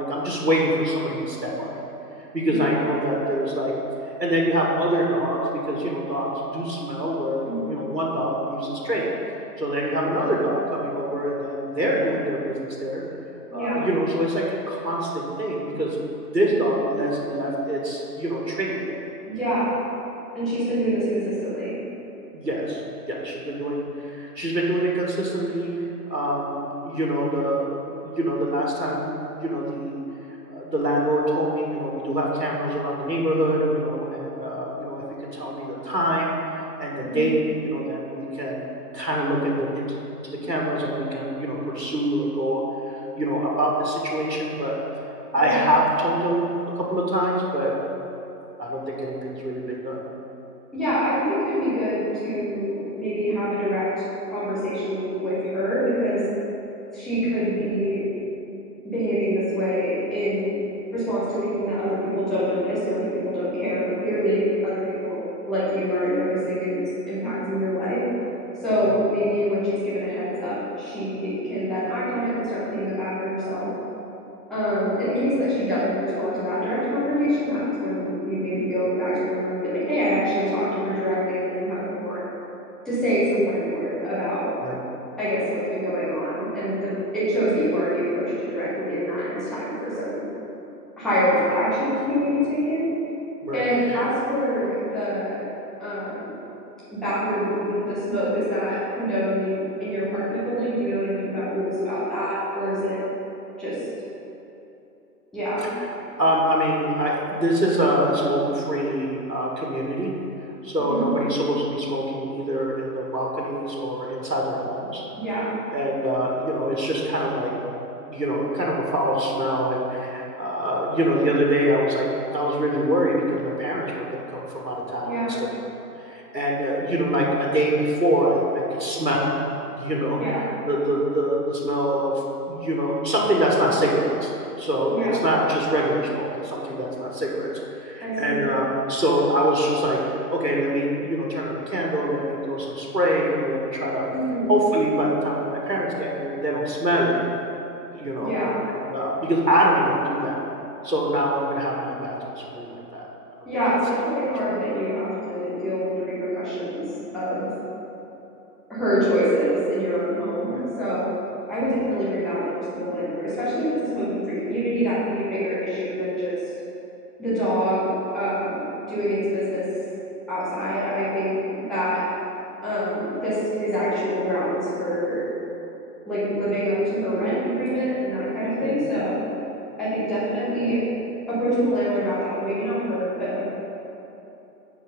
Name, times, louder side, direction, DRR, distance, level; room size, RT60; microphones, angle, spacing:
voice 1, 0.0-1.8 2.3-3.7 4.0-9.1 9.6-12.5 12.8-13.0 13.5-16.0 16.3-19.0 22.3-25.7 26.1-29.1 29.4-30.0 30.5-36.3 36.8-38.7 38.9-39.9 40.2-44.7 45.3-46.5 46.7-47.7 48.6-50.0 68.8-68.9 84.6-84.8 93.4-93.6 93.9-94.0 106.2-110.1 110.6-115.0 115.7-117.5 118.1-122.1 122.3-125.2 126.0-129.4 129.8-132.1 132.5-134.3 134.6-144.0 144.5-147.2 147.9-148.3 148.9-150.4 150.8-153.1 160.5-160.6, equal, 90° right, -2 dB, 1.9 m, -24 dB
voice 2, 2.5-2.9 7.4-7.8 13.5-13.9 19.2-19.8 20.3-21.7 37.0-37.3 45.3-45.6 50.7-53.8 54.3-56.2 56.9-58.0 58.8-60.5 60.9-66.8 67.1-68.0 68.6-73.7 74.5-82.2 82.8-84.5 85.2-90.2 91.0-92.9 93.5-95.4 95.8-96.3 96.9-103.0 103.6-103.7 105.3-105.7 110.8-111.1 115.2-115.5 125.0-125.4 130.2-130.5 134.9-135.2 138.0-138.5 144.1-144.5 148.2-148.7 153.4-156.9 157.1-157.5 158.7-161.1 161.5-166.4 167.2-169.6 170.3-171.3 171.7-172.0 172.6-175.2 176.0-179.2 179.8-180.8 181.3-183.5, equal, ahead, -13 dB, 0.9 m, -25 dB
9.7 x 4.7 x 5.3 m, 2.9 s
figure-of-eight pair, 135°, 49 cm